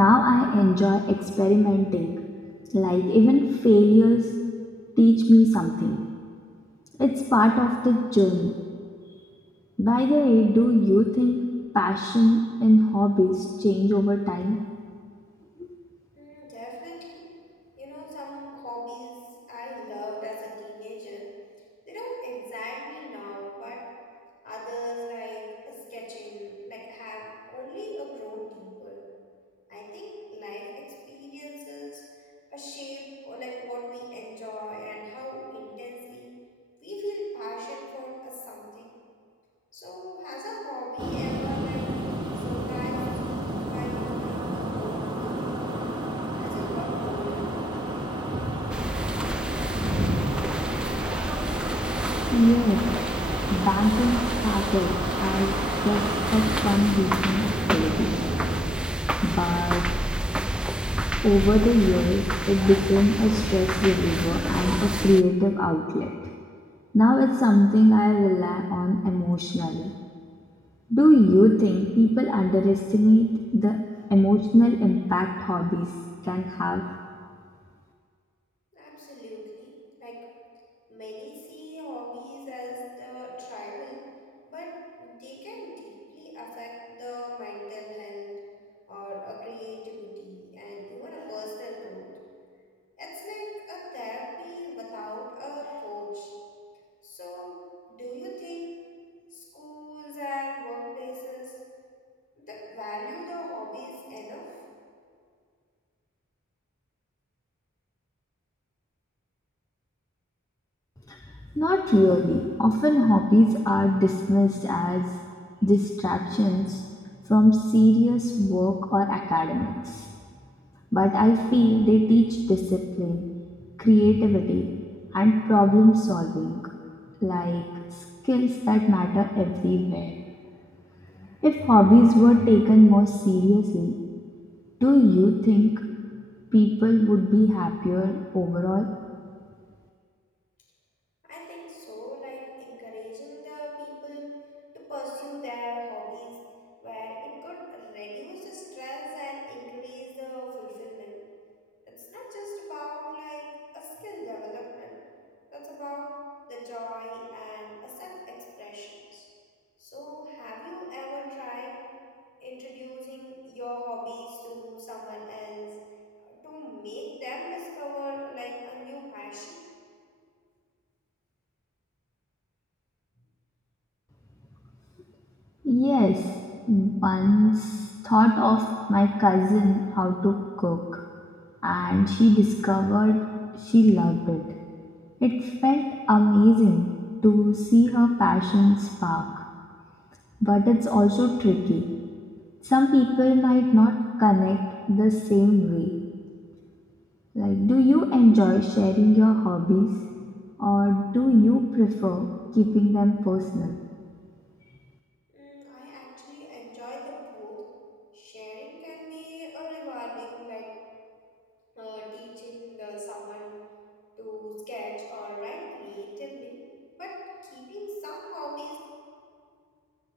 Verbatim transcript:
Now I enjoy experimenting, like even failures teach me something. It's part of the journey. By the way, do you think passion and hobbies change over time? Mm, definitely. You know, some hobbies I loved as a teenager, they don't excite me now, but others like uh, sketching like have only uh, grown deeper. I think life experiences uh, shape or like what we enjoy and how intensely we feel passion for a something. So has a hobby ever like surprised you by becoming a more meaningful as you got older? Yes, banking started as just a fun weekend activity, but over the years it became a stress reliever and a creative outlet. Now it's something I rely on emotionally. Do you think people underestimate the emotional impact hobbies can have? Absolutely. Like many see hobbies as the tribal, but they can deeply affect the mental health or a creativity and even a personal growth. It's like a therapy without a coach. So, do you think schools and workplaces that value the hobbies enough? Not really. Often hobbies are dismissed as distractions from serious work or academics. But I feel they teach discipline, creativity, and problem solving, like skills that matter everywhere. If hobbies were taken more seriously, do you think people would be happier overall? I think so, like encouraging the people to pursue their hobbies where it could reduce the stress and increase the fulfillment. It's not just about like a skill development, it's about the joy and a self expressions. So, have you ever tried introducing your hobbies to someone else to make them discover like a new passion? Yes, once thought of my cousin how to cook and she discovered she loved it. It felt amazing to see her passion spark, but it's also tricky. Some people might not connect the same way. Like, do you enjoy sharing your hobbies or do you prefer keeping them personal? Mm, I actually enjoy the both. Sharing can be a rewarding, like uh, teaching the someone to sketch or write creatively, but keeping some hobbies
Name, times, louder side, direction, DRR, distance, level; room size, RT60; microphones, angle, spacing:
voice 1, 0.0-2.2 2.7-4.3 5.0-6.0 7.0-8.6 9.8-11.4 11.7-14.6 52.3-52.8 53.5-58.1 59.2-59.8 61.2-66.1 66.9-69.9 70.9-73.8 74.1-75.9 76.2-76.9 111.1-111.2 111.6-115.1 115.6-116.8 117.3-120.0 120.9-123.2 123.8-124.7 125.1-126.6 127.2-127.6 127.9-130.1 131.4-134.0 134.8-135.7 136.5-138.9 175.6-176.3 176.7-181.0 181.6-183.2 183.5-184.4 185.2-186.9 187.2-189.2 190.4-191.9 192.6-194.6 194.9-195.9 197.3-199.9 200.6-203.8, left 1 dB, 15° left, 3 dB, 0.9 m, -20 dB
voice 2, 16.1-17.3 17.8-21.3 21.9-23.9 24.4-29.0 29.7-32.0 32.5-36.3 36.8-38.9 39.7-41.9 42.3-46.0 46.4-47.5 73.9-74.1 78.7-80.3 80.9-84.0 84.5-88.4 88.9-92.1 93.0-96.3 97.0-97.6 97.9-98.7 99.3-101.5 102.4-104.6 141.2-144.3 144.7-146.4 146.8-151.2 151.9-153.5 153.7-154.9 155.5-156.2 156.5-159.3 159.8-161.8 162.4-165.8 166.2-169.6 205.3-207.6 208.1-210.8 211.8-213.6 214.2-216.5 217.0-218.8, left 1 dB, 40° left, -3 dB, 7.0 m, -39 dB
sound 1, 41.0-58.6, right 1 dB, 20° right, 3.3 m, -30 dB
sound 2, 48.7-65.2, right 1 dB, 5° right, 0.4 m, -29 dB
26.0 x 11.0 x 10.0 m, 2.2 s
head